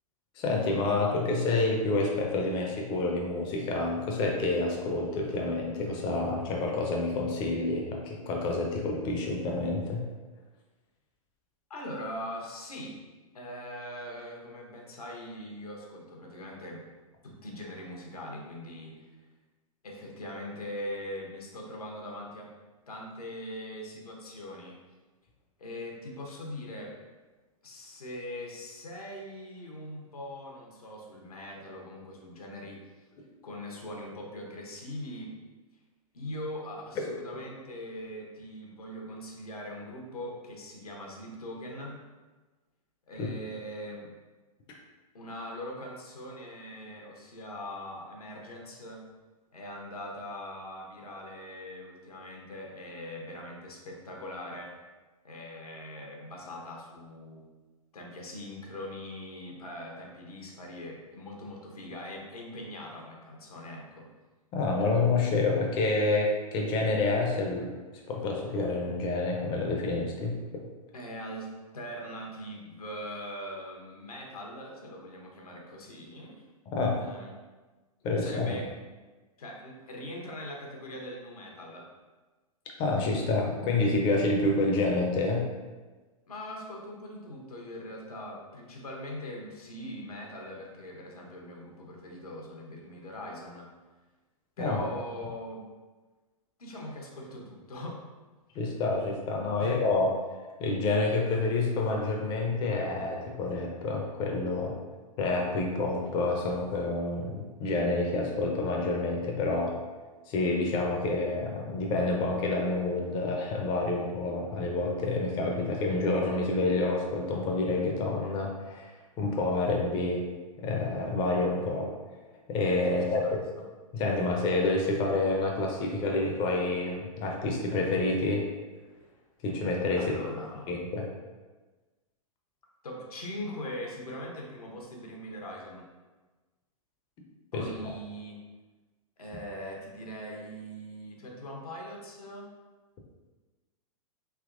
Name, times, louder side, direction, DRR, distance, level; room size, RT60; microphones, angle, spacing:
voice 1, 0.4-10.0 37.3-37.4 43.2-43.3 64.5-70.6 76.7-77.0 78.0-78.5 82.8-85.5 94.6-94.8 98.6-100.1 100.6-104.7 105.2-109.7 110.3-118.9 119.2-120.2 120.6-121.9 122.5-123.4 123.9-128.4 129.4-130.2 130.7-131.1 137.5-137.9, left 2 dB, 25° left, 0 dB, 0.5 m, -28 dB
voice 2, 11.7-13.0 13.3-16.8 17.2-19.1 19.8-22.5 22.9-24.8 25.6-27.0 27.6-32.8 33.4-35.3 36.1-42.0 43.1-44.1 45.1-49.0 49.5-54.8 55.2-57.4 57.9-64.1 70.9-76.4 76.9-77.3 78.2-78.7 79.4-81.9 86.3-93.7 94.6-95.7 96.6-98.0 99.6-99.8 122.9-123.6 130.0-130.7 132.8-135.9 137.5-138.4 139.2-142.5, left 1 dB, 85° left, -1 dB, 0.8 m, -41 dB
3.4 x 2.8 x 2.5 m, 1.3 s
hypercardioid pair, 115°, 19 cm